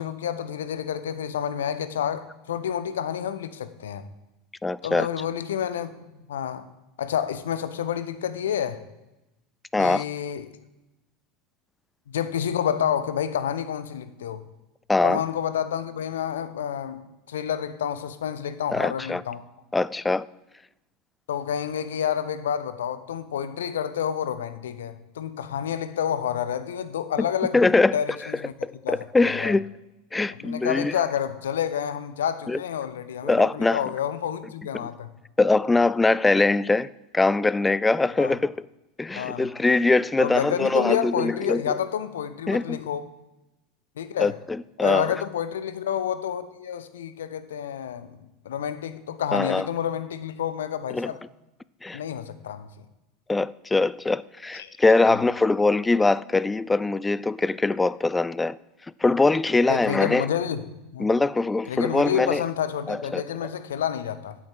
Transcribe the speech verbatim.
शुरू किया तो धीरे-धीरे करके फिर समझ में आया कि अच्छा छोटी-मोटी कहानी हम लिख सकते हैं। अच्छा तब तो फिर वो अच्छा। लिखी मैंने। हाँ, अच्छा इसमें सबसे बड़ी दिक्कत ये है हाँ कि जब किसी को बताओ कि भाई कहानी कौन सी लिखते हो, तो मैं हाँ। उनको बताता हूँ कि भाई मैं थ्रिलर लिखता हूँ, सस्पेंस लिखता हूँ, हॉरर अच्छा लिखता हूँ। अच्छा। तो वो कहेंगे कि यार अब एक बात बताओ, तुम पोइट्री करते हो वो रोमांटिक है, तुम कहानियां लिखते हो वो हॉरर है, तो ये दो अलग अलग डायरेक्शंस में कैसे जा सकते हो यार। हमने कहा भी नहीं, क्या करें, चले गए, हम जा चुके हैं ऑलरेडी, हमें रोक नहीं अपना पाओगे, हम पहुंच चुके हैं वहां तक। अपना अपना टैलेंट है काम करने का। हाँ हाँ। थ्री इडियट्स में तो था ना, कहते थे दोनों तुम हाथ यार ऊपर पोइट्री, या तो तुम पोइट्री मत लिखते। लिखो, ठीक है, अच्छा। और अगर हाँ तुम पोइट्री लिख रहे हो वो तो होती है उसकी क्या कहते हैं रोमांटिक, तो हाँ कहानियां भी तुम हाँ। रोमांटिक लिखो। मैं कहा भाई साहब नहीं हो सकता हमसे। अच्छा अच्छा। खैर आपने फुटबॉल की बात करी, पर मुझे तो क्रिकेट बहुत पसंद है। फुटबॉल खेला नहीं है क्रिकेट मैंने। मुझे भी, मतलब फु- क्रिकेट मुझे फुटबॉल भी मैंने। पसंद था छोटे पे, अच्छा लेकिन अच्छा। मेरे से खेला नहीं जाता।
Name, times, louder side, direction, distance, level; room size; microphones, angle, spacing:
voice 1, 0.0-4.1 4.8-6.7 7.0-8.8 9.8-10.6 12.1-14.4 15.0-19.4 21.3-27.6 27.9-28.5 28.8-29.1 29.4-29.5 30.4-35.1 38.2-38.4 39.1-39.5 40.2-43.1 44.0-44.4 44.8-48.2 48.4-51.2 51.9-52.7 54.6-54.7 59.7-60.6 60.9-61.1 61.7-64.4, left 9 dB, 70° left, 0.7 m, -29 dB
voice 2, 4.6-5.1 9.7-10.0 14.9-15.2 18.7-19.2 19.7-20.3 27.5-28.0 28.6-29.7 30.1-31.0 32.5-32.6 33.2-33.8 34.7-34.9 35.4-38.7 39.0-41.8 42.5-42.8 44.2-45.1 49.3-49.7 50.9-51.1 51.8-52.0 53.3-58.6 59.0-60.3 61.0-62.4 62.9-63.3, left 3 dB, 10° left, 0.3 m, -22 dB
8.4 x 7.3 x 7.5 m
figure-of-eight pair, 80°, 0 cm